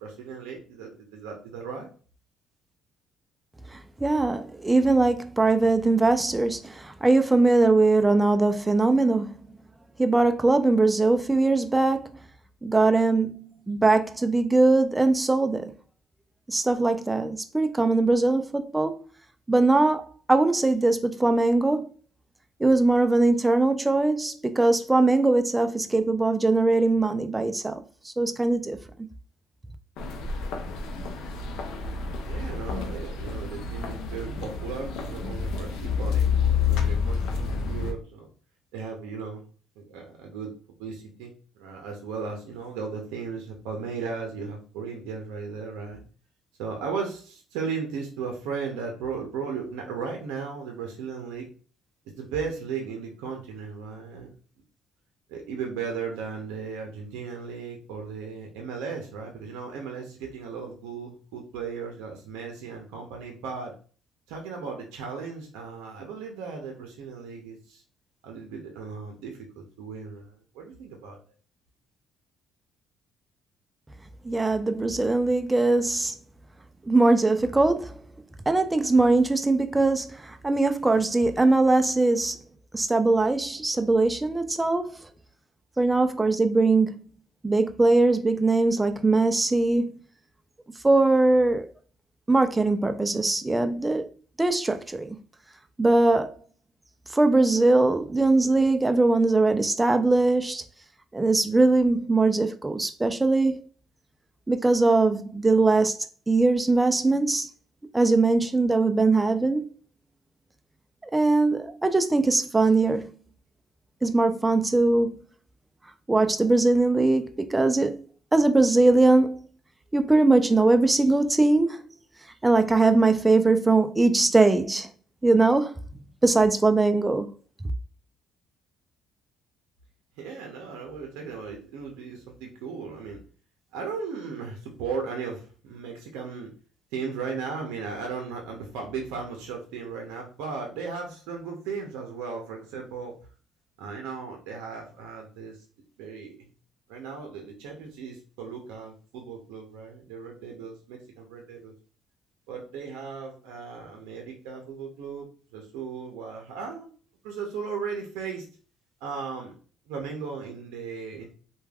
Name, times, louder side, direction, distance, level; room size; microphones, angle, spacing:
voice 1, 0.0-1.9 32.2-38.3 38.7-39.4 39.8-40.5 40.8-46.0 46.6-51.5 52.2-54.3 55.3-63.7 64.3-67.8 68.2-71.2 130.2-133.2 133.7-136.5 136.9-143.1 143.8-145.6 146.0-146.5 146.9-151.7 152.5-155.3 155.5-156.9 157.2-158.4 159.0-159.5 159.9-161.3, right 5 dB, 85° right, 0.5 m, -36 dB
voice 2, 3.7-9.3 10.0-12.1 12.6-15.7 16.5-19.0 19.5-21.9 22.6-29.1 74.2-76.1 76.9-78.0 78.5-82.4 82.7-85.0 85.8-87.0 87.4-90.0 90.8-91.7 92.3-94.1 94.4-95.2 95.8-96.3 97.1-100.6 101.1-103.6 104.5-105.9 106.3-107.5 107.9-109.7 111.0-113.1 114.0-115.2 116.1-118.0 118.3-119.5 119.9-121.8 122.4-124.9 125.2-125.7 126.2-127.3, right 2 dB, 15° right, 0.4 m, -21 dB
sound 1, 30.0-37.9, left 6 dB, 80° left, 0.5 m, -29 dB
3.2 x 2.2 x 2.3 m
supercardioid pair, 75°, 0 cm